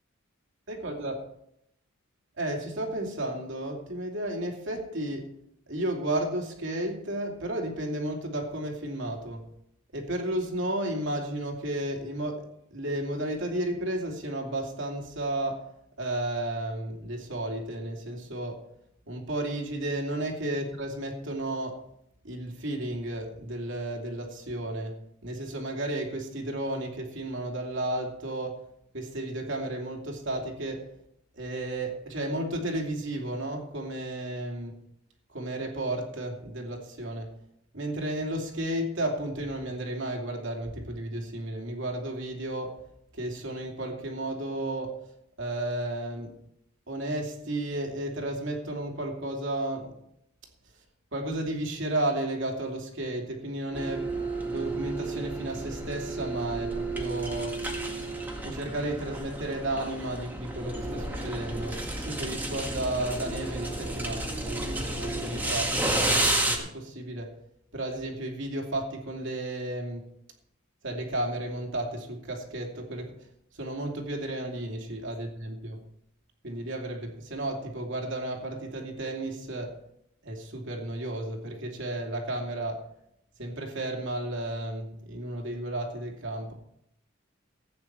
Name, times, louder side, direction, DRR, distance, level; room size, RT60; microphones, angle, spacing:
voice 1, 0.7-1.2 2.4-5.3 5.7-9.5 9.9-12.5 12.7-15.7 16.0-18.6 19.1-21.8 22.2-28.6 28.9-30.9 31.3-34.8 35.3-37.3 37.7-42.8 43.1-45.0 45.4-46.4 46.9-49.9 51.1-54.1 54.5-57.6 58.4-67.3 67.7-70.1 70.8-73.1 73.6-75.8 76.4-79.7 80.2-82.8 83.4-86.5, right 1 dB, 60° right, 2 dB, 2.8 m, -33 dB
sound 1, 53.7-66.6, right 2 dB, 10° right, 1.9 m, -31 dB
15.0 x 9.3 x 4.7 m, 0.77 s
head